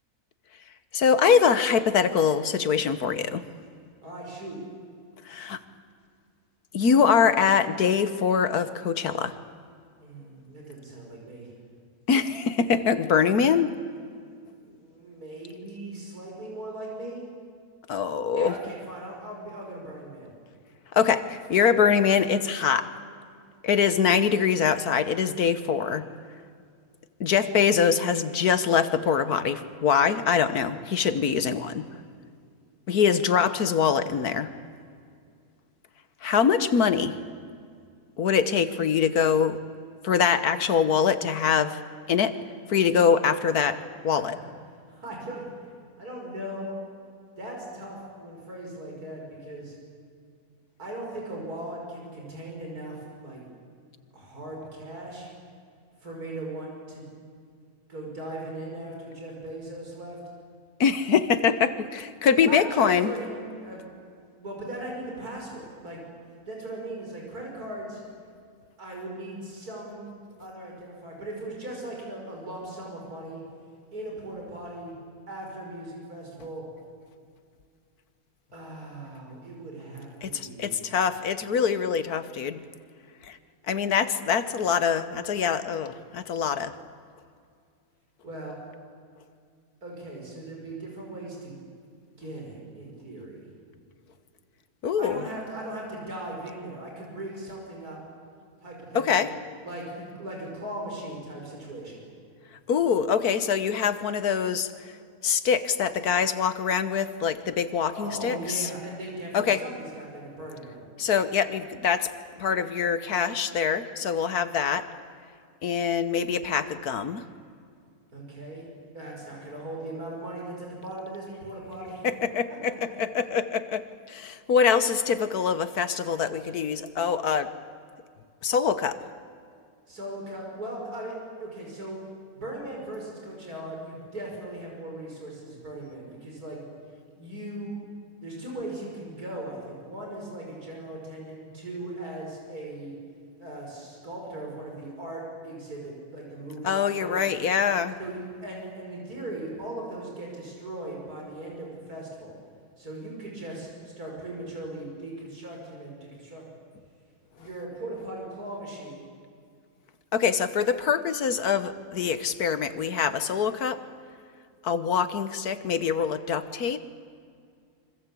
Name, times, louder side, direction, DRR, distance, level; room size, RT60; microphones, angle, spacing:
voice 1, 0.9-3.4 5.2-5.6 6.7-9.4 12.1-13.7 17.9-18.5 20.9-22.9 23.6-26.1 27.2-31.9 32.9-34.5 36.2-37.2 38.2-39.6 40.0-41.8 42.1-42.4 42.7-44.4 60.8-63.1 80.2-82.6 83.2-83.4 83.7-86.7 94.8-95.2 98.9-99.3 102.7-104.7 105.2-108.7 109.3-109.6 111.0-112.1 112.4-114.9 115.6-117.3 122.0-127.5 128.4-129.0 146.6-148.0 160.1-163.8 164.6-166.8, left 7 dB, 80° left, 12 dB, 1.7 m, -24 dB
voice 2, 4.0-4.6 10.0-11.5 14.5-17.2 18.3-20.3 44.1-44.4 44.9-45.7 46.0-46.7 47.4-49.8 50.8-53.5 54.1-55.3 56.0-57.1 57.9-60.2 62.4-63.8 64.4-66.0 66.5-68.0 68.8-70.1 70.4-73.4 73.9-74.9 75.3-76.7 78.5-80.8 88.2-88.5 89.8-91.6 92.2-93.5 95.0-98.0 98.6-99.4 99.6-102.0 107.9-110.8 118.1-118.7 118.9-122.1 122.5-123.0 129.9-132.0 132.3-136.6 137.2-137.8 138.2-142.9 143.4-147.5 148.0-152.4 152.8-156.4 157.4-159.0, right 1 dB, 80° right, -1 dB, 6.1 m, -38 dB
26.0 x 25.0 x 8.5 m, 2.3 s
omnidirectional pair, 1.6 m